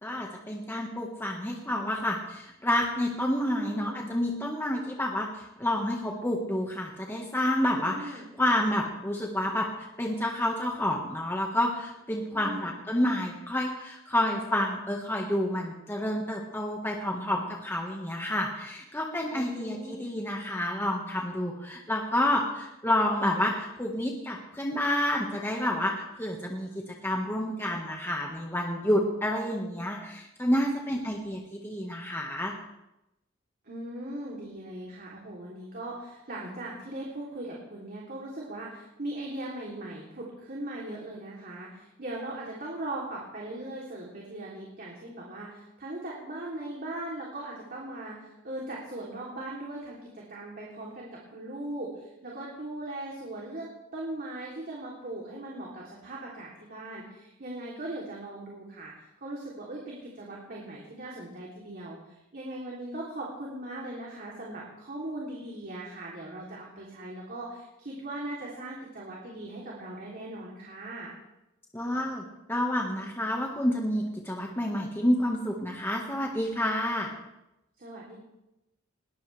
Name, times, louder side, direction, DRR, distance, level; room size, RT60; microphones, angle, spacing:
voice 1, 0.0-5.3 5.6-32.5 71.7-77.1, left 1 dB, 10° left, 0 dB, 1.6 m, -29 dB
voice 2, 3.5-4.1 7.8-8.3 12.3-12.7 19.3-20.1 33.6-58.9 59.2-71.1 77.8-78.1, right 1 dB, 45° right, -4 dB, 3.3 m, -39 dB
21.0 x 19.0 x 3.4 m, 0.91 s
head